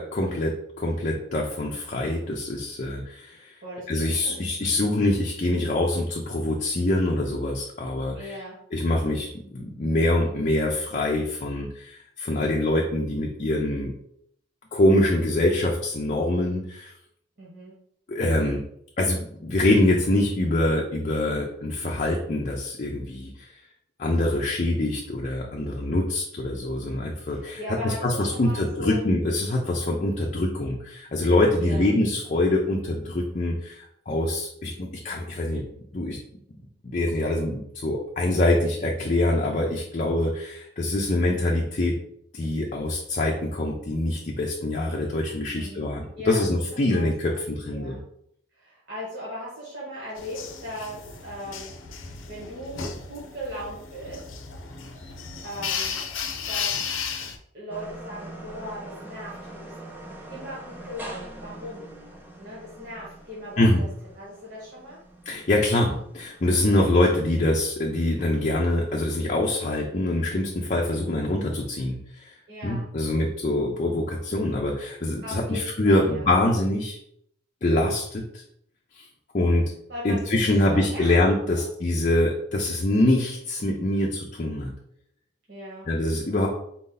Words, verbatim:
Komplett komplett davon frei. Das ist, äh Boah, das also, klingt ich ich ich suche nicht ich gehe nicht raus, um zu provozieren oder so was, aber Ja. ich mache mich m mehr und mehr frei von von all den Leuten, die mit ihren komischen Gesellschaftsnormen Mhm. ähm, also, wir reden jetzt nicht über über 'n Verhalten, das irgendwie andere schädigt oder andere nutzt oder so, sondern einfach Ja, hat aber es hat was was so Unterdrückendes, es hat was von Unterdrückung. Also, Leute, die Ja. Lebensfreude unterdrücken aus ich ich kann ich weiß nicht, du, ich will jetzt nicht alles so einseitig erklären, aber ich glaube, das ist 'ne Mentalität, die aus Zeiten kommt, die nicht die besten Jahre der deutschen Geschichte Mhm. waren. Das Ja, ist noch viel in den Köpfen drin so. ja. Also, aber hast du schon mal erlebt, dass, ähm, wenn du gut gelaunt bist ähm, dass Leute sagen: „Boah, das nervt, du bist immer gut gelaunt. Warum?“ Ne, das nervt. Geh mal Mhm. woanders hin. Hattest du das schon mal? Ja klar. Und es sind auch Leute, die das die dann gerne also, das nicht aushalten und im schlimmsten Fall versuchen, einen runterzuziehen, ne? Ja. Also, mit so Provokationen, aber das das Auf hat mich jeden Fall, früher ja. wahnsinnig belastet und Seit wann bist du inzwischen habe so? ich gelernt, dass diese dass es nichts mit mir zu tun hat. Ja. Ja, das ist überhau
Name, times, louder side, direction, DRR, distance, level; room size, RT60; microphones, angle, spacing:
voice 1, 0.0-3.5 3.9-8.4 8.7-9.3 9.5-13.9 14.7-16.9 18.1-18.6 19.0-23.5 24.0-27.6 27.8-35.7 35.9-36.2 36.8-42.0 42.3-48.0 63.6-63.8 65.3-72.3 72.6-77.0 77.6-78.4 78.9-79.1 79.3-79.7 80.0-84.7 85.9-86.5, left 1 dB, 35° left, -1 dB, 0.5 m, -24 dB
voice 2, 3.6-4.4 4.7-4.9 8.1-8.6 17.4-17.7 27.2-29.0 31.6-31.9 45.5-46.4 46.7-48.0 48.5-51.7 52.3-52.8 53.1-54.2 55.4-56.0 56.5-56.7 57.5-59.7 60.3-61.9 62.4-63.9 64.2-65.0 72.5-72.9 75.2-76.2 79.9-81.1 81.4-81.7 85.5-85.9, equal, 55° right, -6 dB, 1.3 m, -38 dB
sound 1, 50.2-57.4, left 6 dB, 80° left, 0.6 m, -34 dB
sound 2, 57.7-69.1, right 1 dB, 10° right, 0.6 m, -44 dB
4.2 x 2.6 x 3.8 m, 0.70 s
head